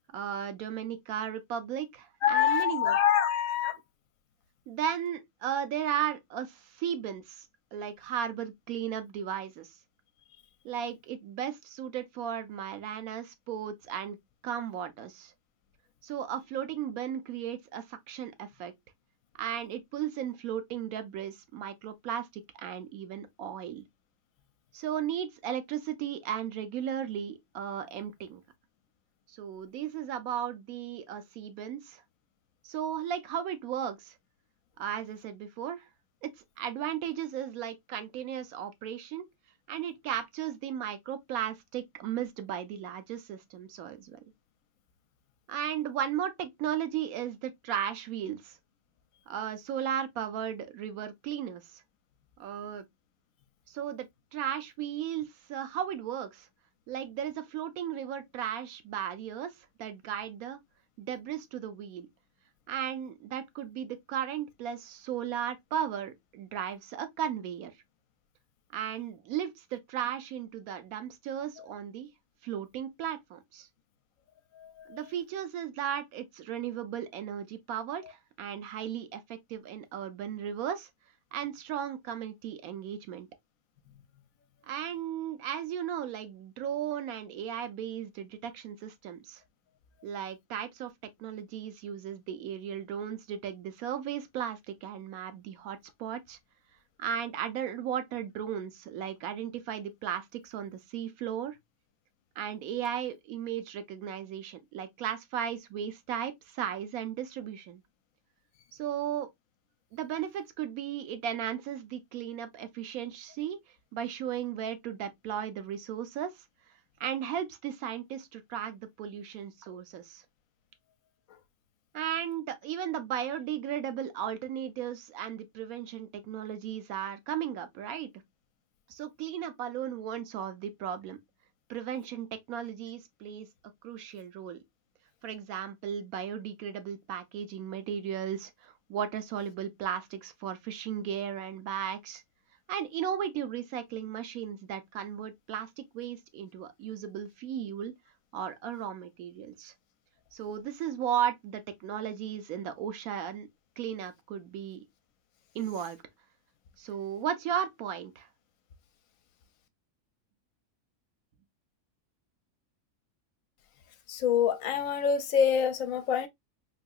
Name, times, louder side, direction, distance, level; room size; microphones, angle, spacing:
voice 1, 0.1-3.0 4.7-9.8 10.6-14.2 14.4-15.3 16.0-18.7 19.4-23.8 24.7-28.4 29.3-32.0 32.6-34.1 34.8-35.9 36.2-36.3 36.6-39.3 39.7-44.2 45.5-48.6 49.3-51.8 52.4-52.9 53.7-56.5 56.9-59.5 59.8-60.6 61.0-62.1 62.7-67.7 68.7-72.1 72.4-73.7 74.9-80.9 81.3-83.3 84.7-89.4 90.0-90.9 91.2-96.4 97.0-101.6 102.4-107.8 108.8-109.3 109.9-113.6 113.9-116.4 117.0-120.2 121.9-128.1 128.9-131.2 131.7-133.5 133.8-134.6 135.2-142.2 142.7-147.9 148.3-149.7 150.3-153.5 153.8-154.8 155.5-156.0 156.8-158.3, right 9 dB, 90° right, 1.1 m, -35 dB
voice 2, 2.2-3.8 164.1-166.3, left 8 dB, 75° left, 1.0 m, -25 dB
3.8 x 2.7 x 2.3 m
omnidirectional pair, 1.5 m